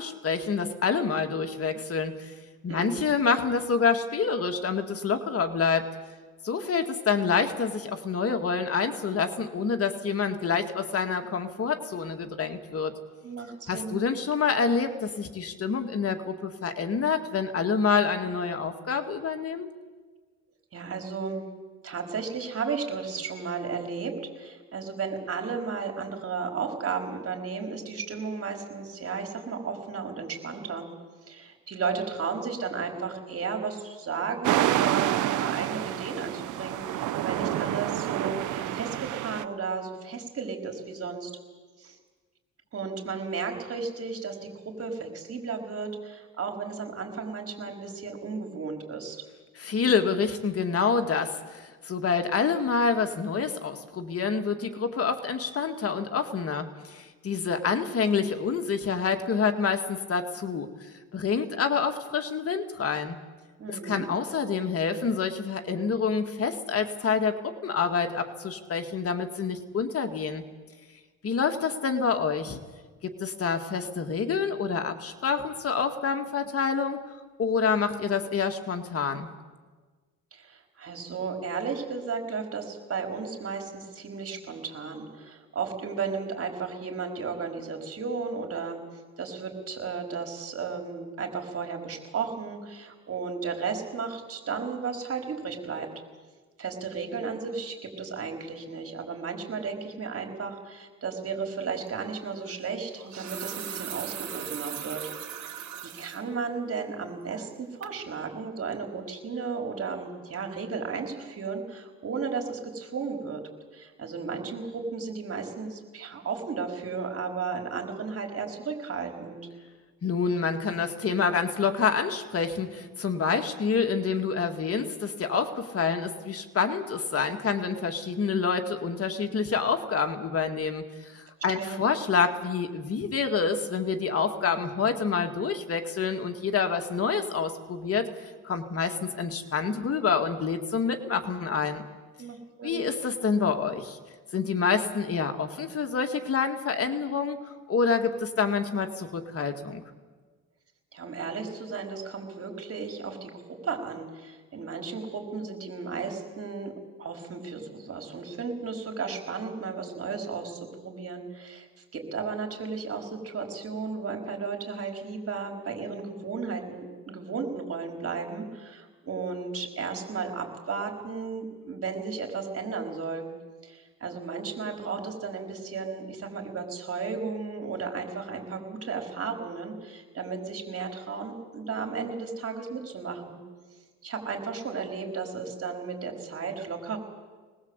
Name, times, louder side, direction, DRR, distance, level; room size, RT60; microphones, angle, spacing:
voice 1, 0.0-2.3 2.6-5.9 6.4-12.9 13.7-19.7 49.6-60.7 61.1-63.2 63.7-70.4 71.2-72.6 73.0-77.0 77.4-79.3 120.0-138.1 138.4-141.8 142.6-144.0 144.3-147.4 147.7-149.8, left 5 dB, 50° left, 6 dB, 2.1 m, -27 dB
voice 2, 13.2-14.0 20.7-21.5 21.8-30.9 31.3-41.3 41.8-41.9 42.7-49.2 63.6-64.1 80.3-88.8 89.2-95.9 96.6-105.0 105.6-113.4 113.7-119.4 131.5-131.8 142.2-142.8 150.9-156.7 157.0-161.7 161.9-173.3 173.6-183.4 184.0-187.0, right 5 dB, 50° right, 3 dB, 4.8 m, -34 dB
sound 1, 34.4-39.4, right 14 dB, 80° right, 0.8 m, -28 dB
sound 2, 101.7-101.9 102.9-106.2 106.7-106.8 107.3-107.6 107.8-108.0, right 10 dB, 65° right, 3.0 m, -39 dB
24.5 x 20.0 x 8.2 m, 1.4 s
cardioid pair, 90°, 30 cm